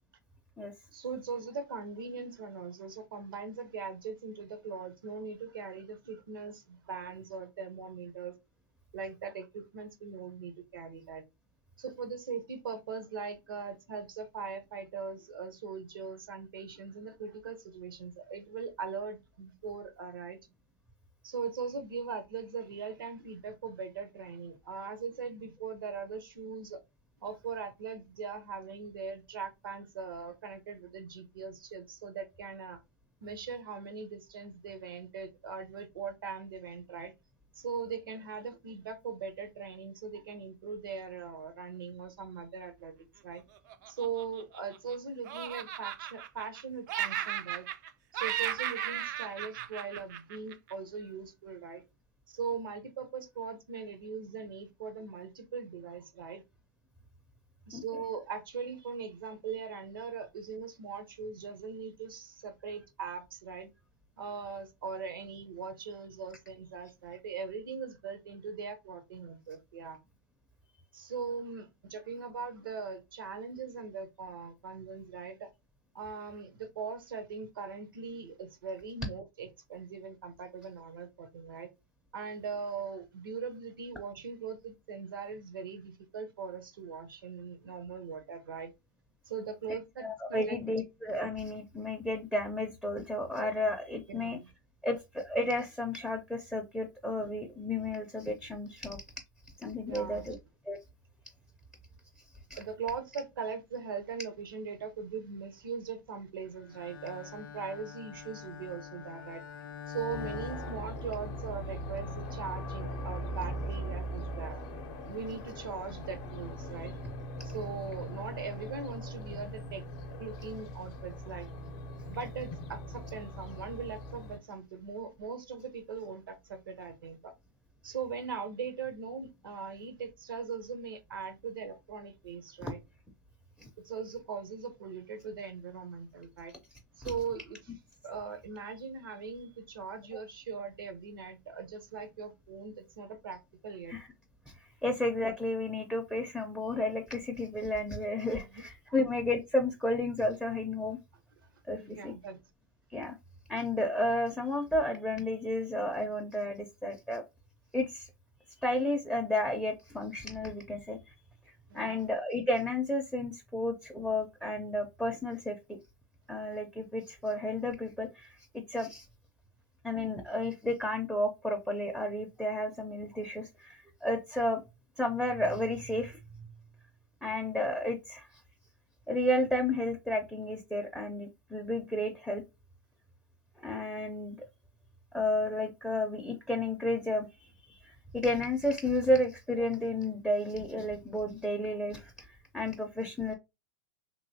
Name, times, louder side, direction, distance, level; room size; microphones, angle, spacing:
voice 1, 0.9-8.3 8.9-11.2 11.8-20.4 21.2-26.8 27.2-32.8 33.2-37.1 37.6-42.9 43.2-43.4 43.9-47.7 48.1-51.8 52.3-56.4 57.7-63.7 64.2-70.0 70.9-75.5 75.9-81.7 82.1-88.7 89.3-90.6 94.1-94.5 99.9-100.3 102.5-109.4 109.9-114.6 115.1-117.0 117.4-119.8 120.2-121.5 122.0-127.3 127.8-132.8 133.8-136.5 137.0-137.6 138.0-144.0 148.4-148.6 148.9-149.0 151.8-152.4 161.7-162.1, right 5 dB, 85° right, 0.8 m, -40 dB
Laughter, 43.7-44.9 45.3-46.6 46.9-47.9 48.1-50.7, right 11 dB, 60° right, 0.4 m, -35 dB
voice 2, 89.7-94.4 94.8-99.0 99.6-100.4 100.7-100.8 102.5-102.6 132.6-132.7 133.6-133.7 137.0-137.1 143.9-144.1 144.8-151.0 151.7-152.1 152.9-153.2 153.5-157.2 157.7-158.1 158.6-161.1 161.5-165.8 166.3-169.1 169.8-174.6 175.0-176.5 177.2-178.4 179.1-182.4 183.6-184.4 185.1-187.3 187.7-193.3, left 1 dB, ahead, 0.5 m, -32 dB
Bowed string instrument, 106.7-111.7, left 8 dB, 85° left, 0.5 m, -45 dB
sound 1, 110.1-124.4, equal, 45° left, 0.6 m, -40 dB
3.0 x 2.7 x 2.7 m
hypercardioid pair, 115°, 11 cm